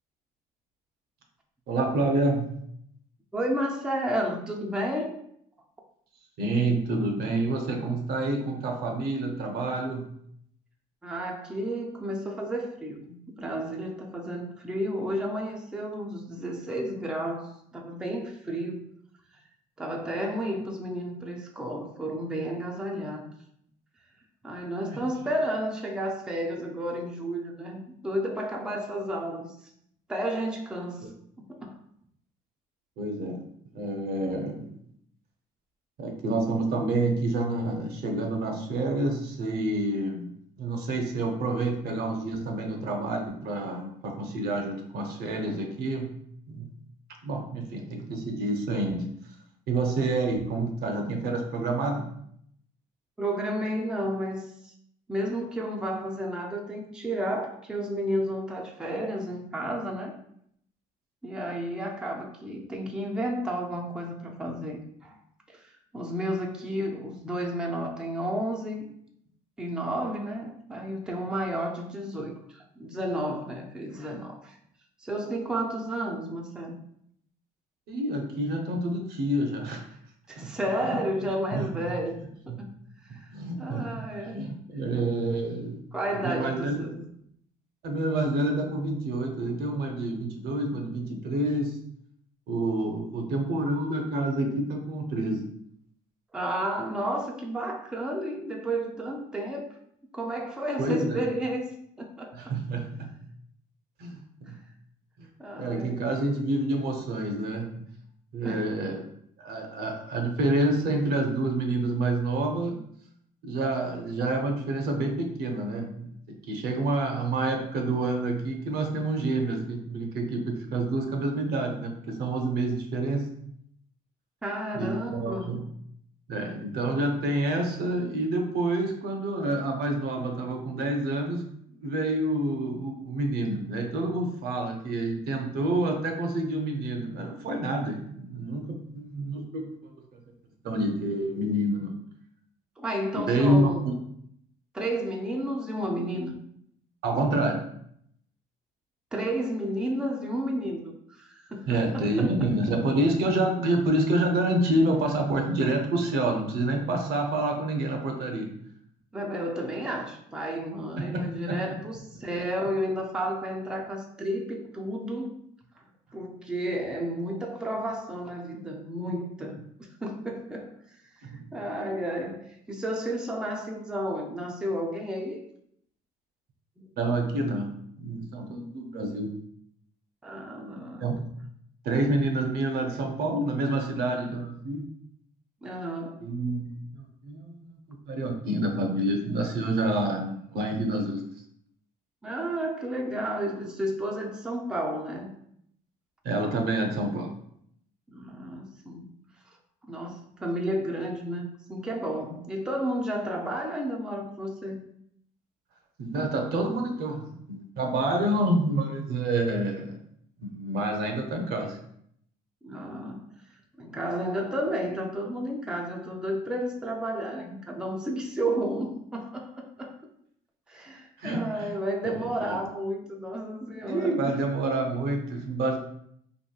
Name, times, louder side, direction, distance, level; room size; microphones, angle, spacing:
voice 1, 1.7-2.6 6.4-10.1 24.9-25.0 31.0-31.1 33.0-33.4 33.7-34.7 36.0-46.1 46.5-46.7 47.2-49.1 49.7-52.1 77.9-79.8 80.4-80.6 80.8-81.7 82.5-82.6 83.3-85.8 86.1-86.8 87.8-91.8 92.5-95.5 100.8-101.2 102.3-103.1 104.0-104.6 105.2-105.3 105.6-107.9 108.3-109.1 109.4-112.8 113.4-123.3 124.7-125.7 126.3-131.4 131.8-139.9 140.6-141.9 143.1-143.9 147.0-147.7 151.7-158.5 161.0-161.8 171.2-171.4 177.0-179.3 181.0-181.2 181.8-184.9 186.2-191.2 196.2-197.3 206.0-209.9 210.4-211.8 221.2-221.7 222.0-222.6 223.9-225.8, right 2 dB, 70° right, 0.6 m, -28 dB
voice 2, 3.3-5.2 11.0-18.8 19.8-23.3 24.4-29.5 30.1-31.1 31.5-31.8 53.2-54.7 55.1-60.1 61.2-65.2 65.5-68.9 69.6-74.6 75.0-76.8 80.3-82.5 83.1-84.5 85.9-87.0 96.3-99.7 100.1-102.5 104.5-104.6 105.4-106.0 108.4-108.7 124.4-125.5 142.8-143.8 144.7-146.4 149.1-152.5 159.1-165.3 166.1-170.7 171.5-175.4 176.8-176.9 180.2-181.1 185.6-186.2 192.2-195.3 198.1-199.1 199.9-204.8 212.6-213.2 213.8-219.9 220.7-224.1, right 1 dB, 5° right, 0.4 m, -32 dB
2.9 x 2.6 x 2.2 m
cardioid pair, 110°, 17 cm